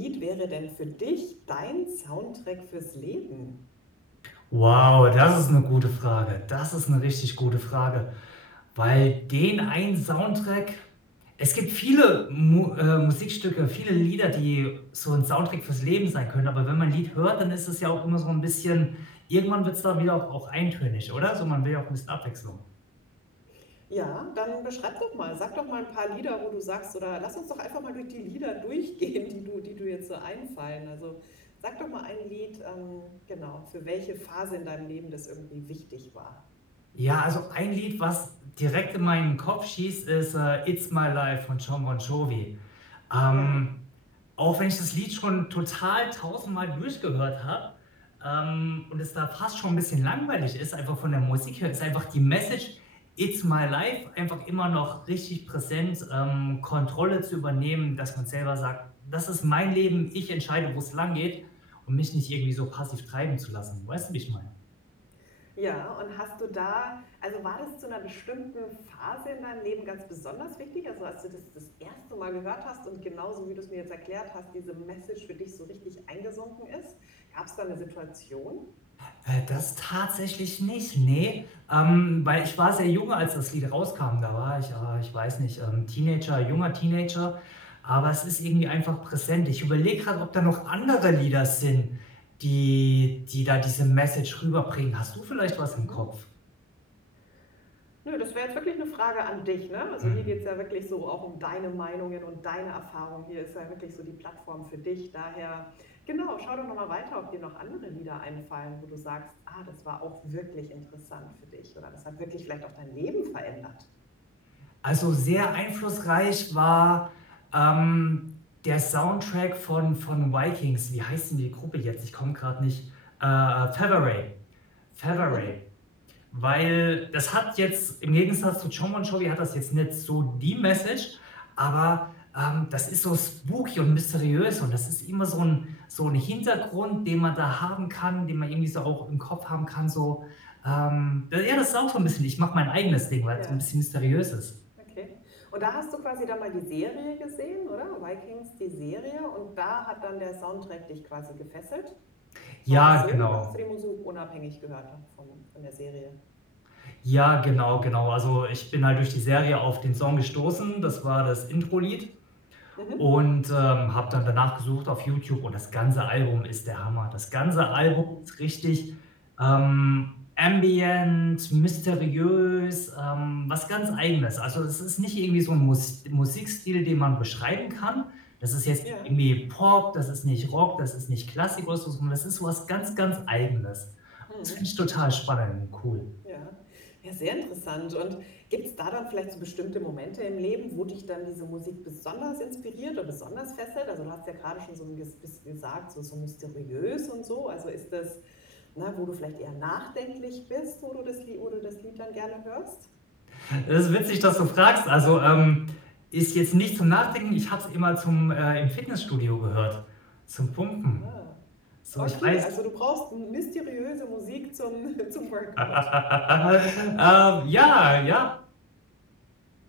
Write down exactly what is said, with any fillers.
Lied wäre denn für dich dein Soundtrack fürs Leben? Wow, das ist 'ne gute Frage. Das ist 'ne richtig gute Frage, weil den einen Soundtrack es gibt viele Mu äh, Musikstücke, viele Lieder, die so 'n Soundtrack fürs Leben sein können, aber wenn man 'n Lied hört, dann ist es ja auch immer so 'n bisschen irgendwann wird's dann wieder auch auch eintönig, oder? So, man will ja auch 'n bisschen Abwechslung. Ja, dann beschreib doch mal. Sag doch mal 'n paar Lieder, wo du sagst oder lass uns doch einfach mal durch die Lieder durchgehen, die du die du jetzt so einfallen. Also, sag doch mal ein Lied, ähm, genau, für welche Phase in deinem Leben das irgendwie wichtig war. Ja, also ein Lied, was direkt in meinen Kopf schießt, ist, äh, „It's My Life“ von Jon Bon Jovi. Ja. Ähm, auch wenn ich das Lied schon total tausendmal durchgehört habe, ähm, und es da fast schon 'n bisschen langweilig ist, einfach von der Musik her, ist einfach die Message „It's My Life“ einfach immer noch richtig präsent, ähm, Kontrolle zu übernehmen, dass man selber sagt: „Das ist mein Leben, ich entscheide, wo's langgeht“, und mich nicht irgendwie so passiv treiben zu lassen. Weißt du, wie ich meine? Ja, und hast du da also, war das zu 'ner bestimmten Phase in deinem Leben ganz besonders wichtig? Also, als du das das erste Mal gehört hast und genauso wie du's mir jetzt erklärt hast, diese Message für dich so richtig eingesunken ist? Gab's da 'ne Situation? Äh, das tatsächlich nicht, ne, ähm, weil ich war sehr jung, als das Lied rauskam. Da war ich, ah, ich weiß nicht, ähm, Teenager, junger Teenager, aber es ist irgendwie einfach präsent. Ich überlege grad, ob da noch andere Lieder sind, die die da diese Message rüberbringen. Hast du vielleicht was im Mhm. Kopf? Nö, das wäre jetzt wirklich 'ne Frage an dich, ne? Also, hier Mhm. geht's ja wirklich so auch um deine Meinungen und deine Erfahrung. Hier ist ja wirklich so die Plattform für dich. Daher genau, schau doch noch mal weiter, ob dir noch andere Lieder einfallen, wo du sagst: „Ah, das war auch wirklich interessant für dich“ oder „das hat wirklich vielleicht auch dein Leben verändert“. Also, sehr einflussreich war, ähm, der Soundtrack von von Vikings. Wie heißt denn die Gruppe jetzt? Ich komme grad nicht äh, „Favaray“. Mhm. „Favaray“. Weil das hat jetzt im Gegensatz zu Jon Bon Jovi hat das jetzt nicht so die Message, aber, ähm, das ist so spooky und mysteriös und das ist immer so 'n so 'n Hintergrund, den man da haben kann, den man irgendwie so auch im Kopf haben kann, so, ähm ja, das ist auch so 'n bisschen ich mache mein eigenes Ding, weil's so 'n Ja. bisschen mysteriös ist. Okay. Und da hast du quasi dann mal die Serie gesehen, oder? Vikings, die Serie, und da hat dann der Soundtrack dich quasi gefesselt? War das Ja, so oder hast du genau. die Musik unabhängig gehört dann von von der Serie? Ja, genau, genau. Also, ich bin halt durch die Serie auf den Song gestoßen. Das war das Intro-Lied Mhm. und, ähm, habe dann danach gesucht auf YouTube und das ganze Album ist der Hammer. Das ganze Album ist richtig, ähm, ambient, mysteriös, ähm, was ganz Eigenes. Also, es ist nicht irgendwie so 'n Mus Musikstil, den man beschreiben kann. Das ist jetzt nicht Ja. irgendwie Pop, das ist nicht Rock, das ist nicht Klassik oder so, sondern das ist so was ganz, ganz Eigenes. Das finde Mhm. ich total spannend und cool. Ja. Ja, sehr interessant. Und gibt's da dann vielleicht so bestimmte Momente im Leben, wo dich dann diese Musik besonders inspiriert oder besonders fesselt? Also, du hast ja grade schon so 'n ges bisschen gesagt, so so mysteriös und so. Also, ist das, ne, wo du vielleicht eher nachdenklich bist, wo du das Lie wo du das Lied dann gerne hörst? Das ist witzig, dass du fragst. Also, ähm, ist jetzt nicht zum Nachdenken. Ich habe es immer zum äh, im Fitnessstudio gehört, zum Pumpen. Ah. So, ich Okay, weiß also, du brauchst m mysteriöse Musik zum zum Workout. Ähm, ja, ja.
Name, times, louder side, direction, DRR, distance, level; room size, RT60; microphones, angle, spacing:
voice 1, 0.0-3.5 23.5-36.4 43.3-43.6 65.2-78.6 95.7-96.0 98.0-113.7 125.1-125.5 143.3-143.7 144.8-151.9 152.7-156.1 162.8-163.1 168.0-168.2 178.8-179.1 184.3-184.6 186.2-202.7 210.9-211.4 211.9-215.8, left 2 dB, 50° left, 2 dB, 5.5 m, -35 dB
voice 2, 4.5-10.8 11.4-22.2 22.4-22.6 36.9-38.2 38.6-42.5 42.8-43.7 44.4-47.6 48.2-52.7 53.2-58.7 59.0-61.3 61.9-64.4 79.0-92.1 92.4-96.1 100.0-100.3 114.8-117.0 117.3-118.2 118.6-122.8 123.2-124.2 125.0-125.5 126.3-132.0 132.3-135.6 135.9-144.5 152.3-153.5 156.8-162.0 162.5-168.0 168.4-168.8 169.4-170.0 170.4-178.0 178.4-178.8 179.0-183.8 184.1-186.0 203.3-205.8 206.1-209.7 210.3-211.0 211.9-212.4 215.6-218.2, left 1 dB, 85° left, 3 dB, 4.6 m, -24 dB
21.5 x 12.0 x 4.7 m, 0.41 s
head